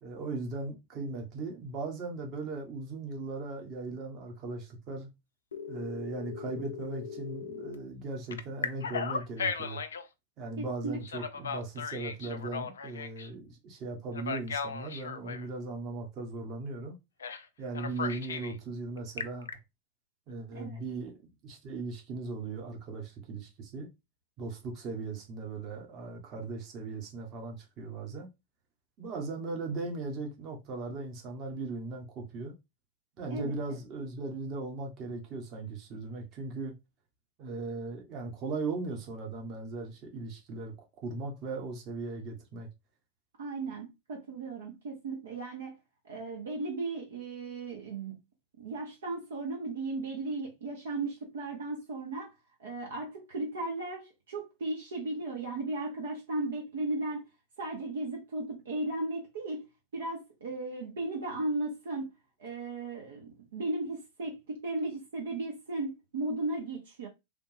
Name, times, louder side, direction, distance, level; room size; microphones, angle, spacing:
voice 1, 0.0-5.1 5.7-9.8 10.4-17.0 17.6-19.5 20.3-23.9 24.4-28.3 29.0-32.6 33.2-36.7 37.4-42.7, right 3 dB, 35° right, 1.1 m, -38 dB
Telephone, 5.5-7.8 8.3-10.1 11.0-13.3 14.1-15.5 17.2-17.5 17.7-18.5 19.0-19.5, left 6 dB, 65° left, 0.4 m, -37 dB
voice 2, 10.6-11.3 20.5-20.8 33.3-33.5 43.4-45.8 46.0-48.1 48.6-52.3 52.6-57.3 57.6-59.6 59.9-62.1 62.4-67.1, right 2 dB, 60° right, 0.9 m, -36 dB
3.4 x 2.5 x 3.2 m
figure-of-eight pair, 90°, 0 cm